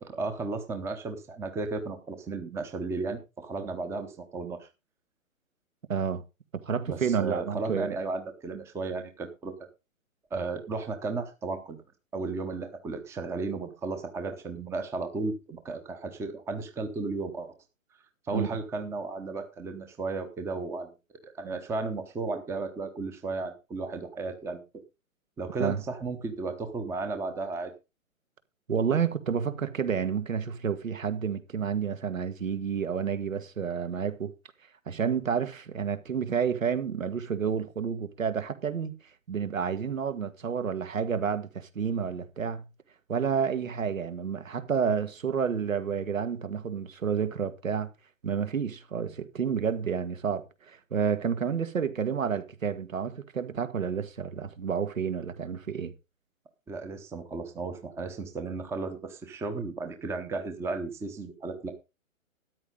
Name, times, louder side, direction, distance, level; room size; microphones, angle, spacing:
voice 1, 0.0-4.7 6.9-9.5 10.3-11.8 12.1-17.5 18.3-20.9 21.2-24.6 25.4-27.7 56.7-61.7, right 3 dB, 5° right, 0.9 m, -34 dB
voice 2, 5.9-6.2 6.6-7.9 18.3-18.5 25.6-25.8 28.7-34.3 34.9-38.9 39.3-42.7 43.1-47.9 48.2-55.9, right 7 dB, 70° right, 1.9 m, -30 dB
13.0 x 9.6 x 3.9 m
figure-of-eight pair, 130°, 41 cm